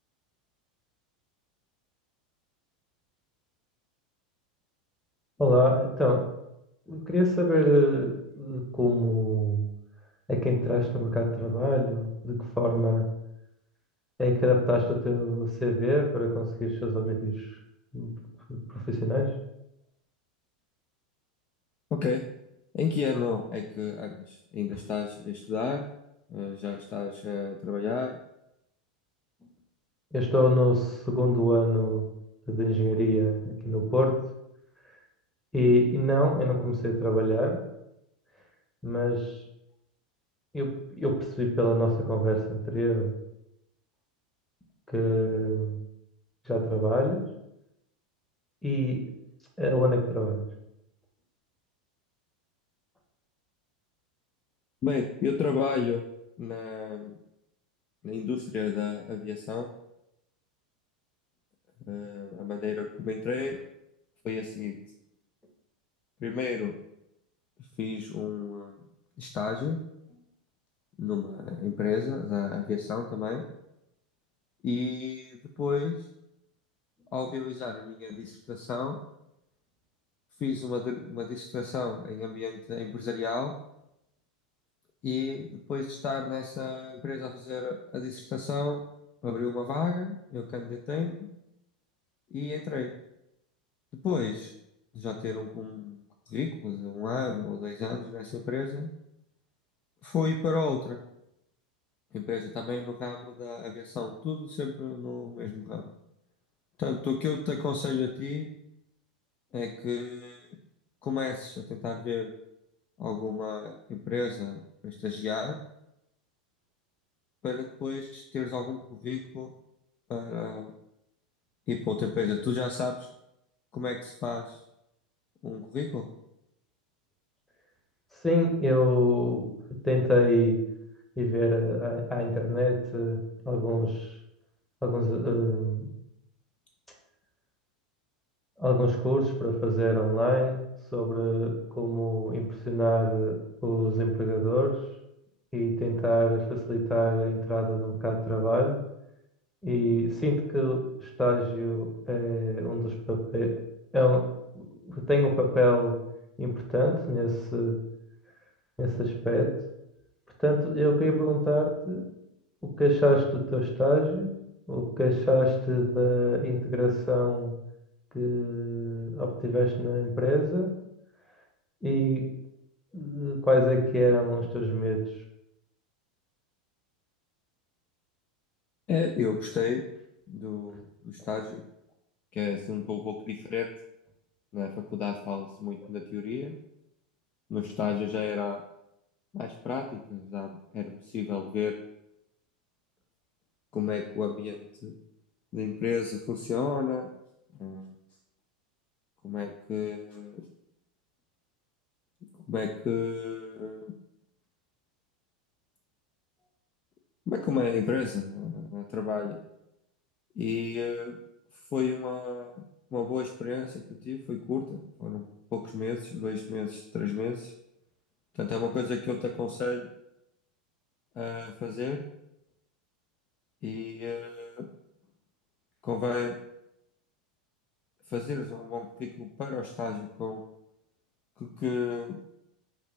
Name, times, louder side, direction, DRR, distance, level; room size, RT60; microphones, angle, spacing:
voice 1, 5.4-6.2 6.9-9.6 10.3-13.0 14.2-17.5 17.9-18.1 18.5-19.3 30.1-32.0 32.5-34.2 35.5-37.6 38.8-39.3 40.5-43.1 44.9-45.7 46.5-47.2 48.6-49.0 49.6-50.5 128.2-129.5 129.8-130.6 131.2-133.2 133.5-134.1 134.8-135.9 138.6-140.6 140.9-144.7 145.5-148.8 149.6-153.5 153.9-154.2 154.5-156.0 156.4-157.8 158.8-159.5 160.4-162.0 162.6-164.3 164.7-167.5 168.1-170.7 171.8-172.3 172.9-175.0, equal, 5° left, 0 dB, 1.0 m, -25 dB
voice 2, 21.9-22.2 22.7-25.9 26.3-28.1 54.8-56.0 56.4-57.2 58.0-59.7 61.9-63.6 64.2-64.8 66.2-66.7 67.8-68.7 69.2-69.8 71.0-73.4 74.6-76.1 77.1-79.0 80.4-83.5 85.0-88.8 89.2-91.3 92.3-92.9 94.0-94.5 94.9-96.0 96.3-98.9 100.0-101.0 102.1-105.8 106.8-108.5 109.5-110.5 111.0-112.3 113.0-115.6 117.4-119.5 120.1-120.7 121.7-123.1 123.7-124.6 125.4-126.1 178.9-179.8 180.3-181.6 182.3-183.7 184.5-186.5 187.5-188.6 189.3-191.7 193.7-194.9 195.5-197.1 197.5-197.9 199.2-200.4 202.3-203.9 207.3-209.4 210.4-211.2 211.7-212.7 212.9-215.2 215.5-217.5 218.3-219.9 221.2-222.0 223.6-224.6 225.8-226.3 228.1-230.4 231.4-232.3, left 6 dB, 35° left, 4 dB, 0.4 m, -32 dB
4.8 x 2.1 x 3.3 m, 0.83 s
hypercardioid pair, 100°, 4 cm